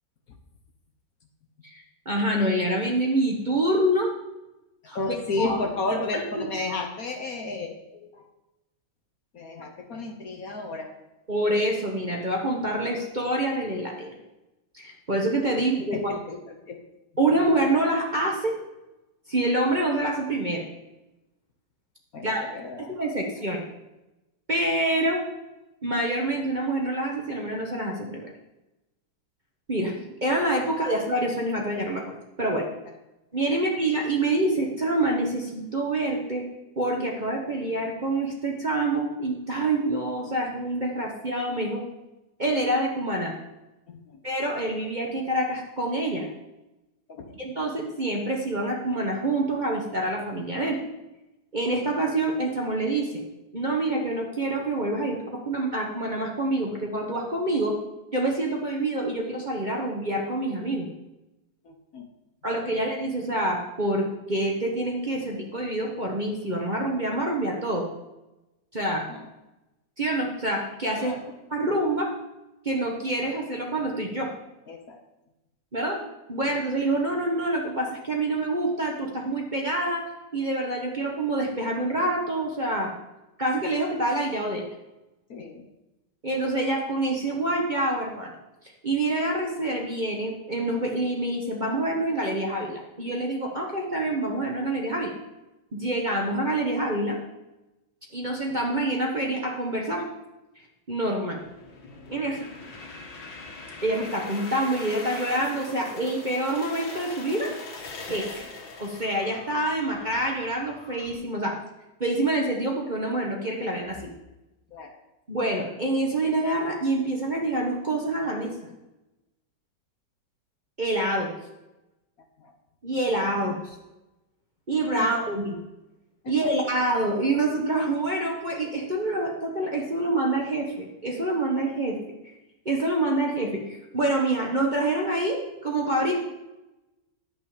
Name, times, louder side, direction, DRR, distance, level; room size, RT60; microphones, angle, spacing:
voice 1, 2.0-4.1 4.9-6.5 11.3-14.1 14.7-15.9 17.2-18.6 19.3-20.6 22.2-22.4 22.8-23.6 24.5-25.2 25.8-28.3 29.7-29.9 30.2-32.7 33.3-36.5 36.8-41.8 42.4-43.3 44.2-46.3 47.3-50.8 51.5-53.1 53.5-57.8 58.1-60.9 62.4-67.9 68.7-69.1 70.0-71.2 71.5-72.1 72.6-74.3 75.7-76.0 76.3-80.0 80.3-82.9 83.4-84.6 86.2-88.3 88.8-95.1 95.7-97.2 98.1-100.0 100.9-101.4 102.1-102.5 103.8-107.5 108.1-108.5 108.8-111.6 112.0-114.0 115.3-118.5 120.8-121.3 122.8-123.6 124.7-125.6 126.3-132.0 132.6-136.2, right 1 dB, 30° right, -1 dB, 1.2 m, -26 dB
voice 2, 4.9-8.2 9.3-10.9 15.9-16.4 16.7-16.8 22.1-22.9 43.9-44.0 47.1-47.4 61.6-62.1 69.1-69.3 71.0-71.3 74.7-75.0 85.3-85.6 108.1-108.2 114.7-114.9 122.4-122.5 125.0-125.1 126.2-126.5, left 3 dB, 55° left, 4 dB, 1.3 m, -33 dB
sound 1, 101.4-111.1, left 3 dB, 85° left, 2.4 m, -42 dB
11.0 x 8.2 x 5.0 m, 0.99 s
omnidirectional pair, 2.1 m